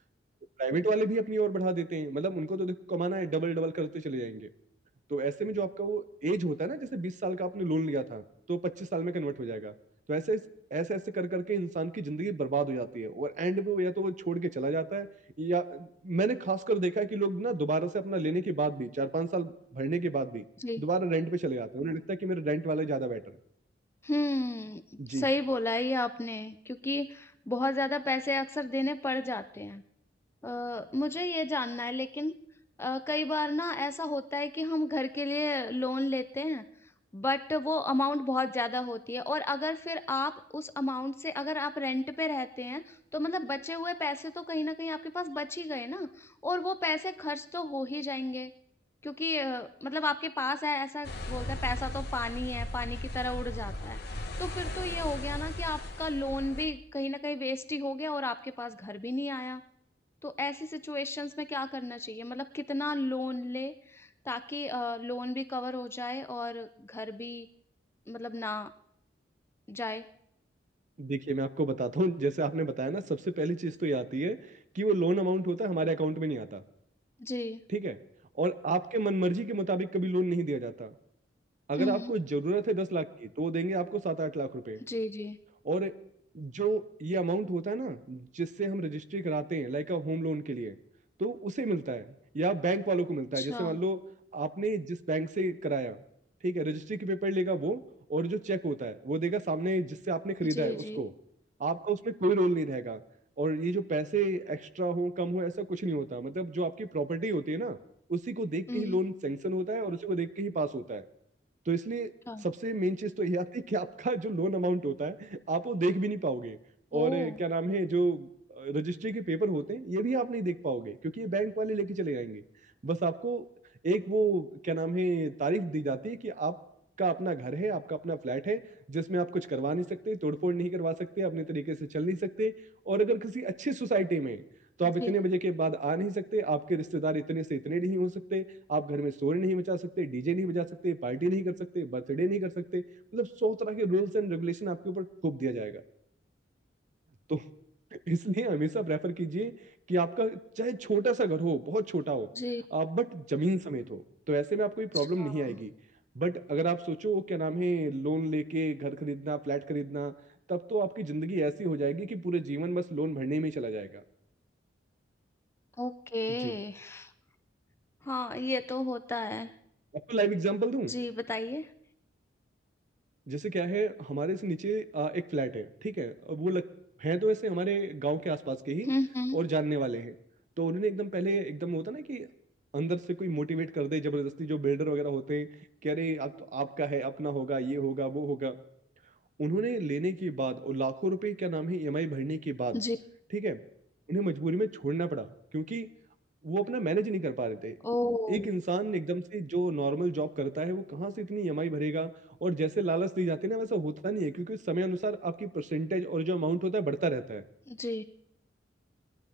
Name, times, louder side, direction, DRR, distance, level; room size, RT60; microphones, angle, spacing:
voice 1, 0.6-4.5 5.1-8.2 8.5-9.7 10.1-10.4 10.7-15.1 15.4-20.4 20.8-23.3 25.0-25.2 71.0-74.4 74.7-76.6 77.7-78.0 78.4-80.9 81.7-84.8 85.6-85.9 86.3-90.8 91.2-94.0 94.3-96.0 96.4-97.8 98.1-101.1 101.6-103.0 103.4-107.8 108.1-111.0 111.7-112.1 112.4-116.6 116.9-122.4 122.8-123.4 123.8-126.5 127.0-128.6 128.9-132.5 132.9-134.4 134.8-142.8 143.1-145.8 147.3-147.4 148.1-149.5 149.9-152.3 152.7-155.7 156.1-160.1 160.5-164.0 166.4-166.5 170.1-170.9 173.3-176.6 177.0-178.9 179.3-180.1 180.6-182.3 182.7-185.5 185.8-188.5 189.4-192.8 193.3-193.6 194.1-195.9 196.4-197.8 198.3-202.1 202.4-207.4, right 2 dB, 45° right, 12 dB, 0.6 m, -30 dB
voice 2, 24.0-24.8 25.1-29.8 30.4-32.3 32.8-36.6 37.1-48.5 49.0-54.0 54.4-59.6 60.2-67.5 68.1-68.7 69.7-70.0 77.2-77.6 81.7-82.1 84.8-85.4 93.3-93.8 100.4-101.0 108.7-109.0 112.3-112.4 116.9-117.4 135.0-135.1 152.4-152.6 154.9-155.6 165.8-167.1 168.0-169.5 170.9-171.7 178.8-179.4 192.7-193.0 197.8-198.5 207.7-208.0, left 2 dB, 15° left, 11 dB, 0.5 m, -33 dB
sound 1, 51.0-56.6, left 1 dB, 60° left, 1.3 m, -37 dB
19.5 x 11.0 x 3.5 m, 0.73 s
head